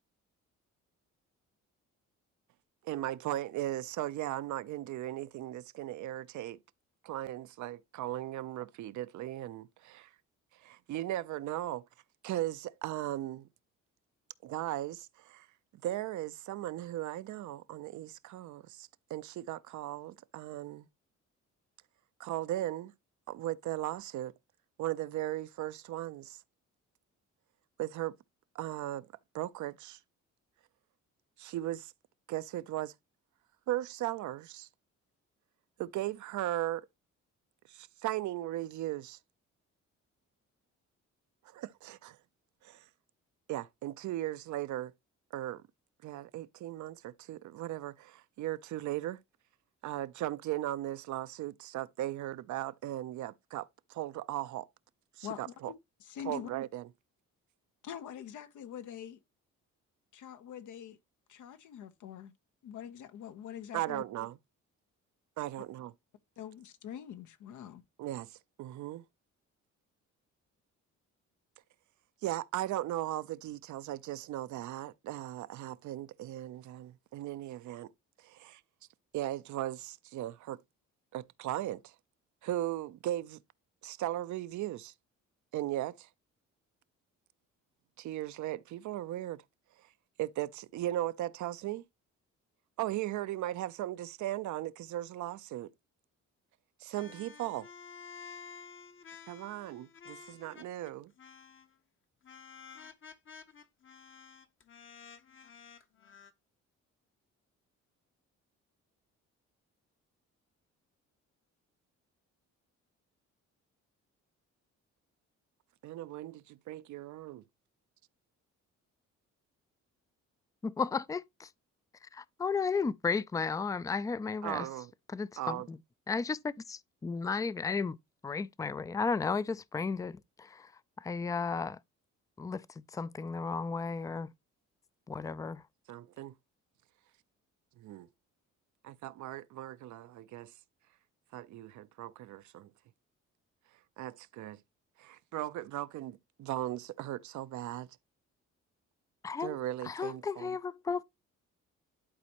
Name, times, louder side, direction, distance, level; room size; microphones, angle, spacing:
voice 1, 2.8-6.6 7.0-10.1 10.6-11.8 12.2-13.5 14.4-15.5 15.7-20.9 22.2-22.9 23.3-24.3 24.8-26.4 27.8-28.2 28.5-29.1 29.3-30.0 31.4-31.9 32.3-32.9 33.7-34.7 35.8-36.9 37.7-39.2 41.4-42.2 42.6-42.8 43.5-44.9 45.3-45.6 46.0-49.2 49.8-54.7 55.2-55.7 56.2-56.9 63.7-64.4 65.4-65.9 68.0-69.0 72.2-77.9 78.2-78.6 79.1-80.6 81.1-81.9 82.4-83.4 83.8-84.9 85.5-86.1 88.0-89.4 90.2-91.8 92.8-95.7 96.8-97.7 99.3-101.1 115.8-117.4 124.4-124.9 125.4-125.7 135.9-136.3 137.8-138.1 138.8-140.5 141.3-142.7 144.0-144.6 145.0-147.9 149.4-150.6, right 14 dB, 70° right, 0.6 m, -37 dB
voice 2, 55.2-55.7 56.0-56.5 57.8-59.2 60.1-61.0 61.3-62.3 62.6-64.0 66.4-67.8, left 9 dB, 75° left, 0.9 m, -44 dB
sound 1, 96.9-100.9 101.2-101.7 102.2-106.3, left 6 dB, 40° left, 0.9 m, -51 dB
voice 3, 120.6-121.5 122.0-124.7 125.1-125.8 126.1-128.0 128.2-130.7 131.0-131.8 132.4-132.7 132.9-134.3 135.1-135.6 149.2-149.6 149.8-151.0, left 5 dB, 10° left, 0.3 m, -34 dB
11.0 x 4.2 x 2.9 m
cardioid pair, 90°, 30 cm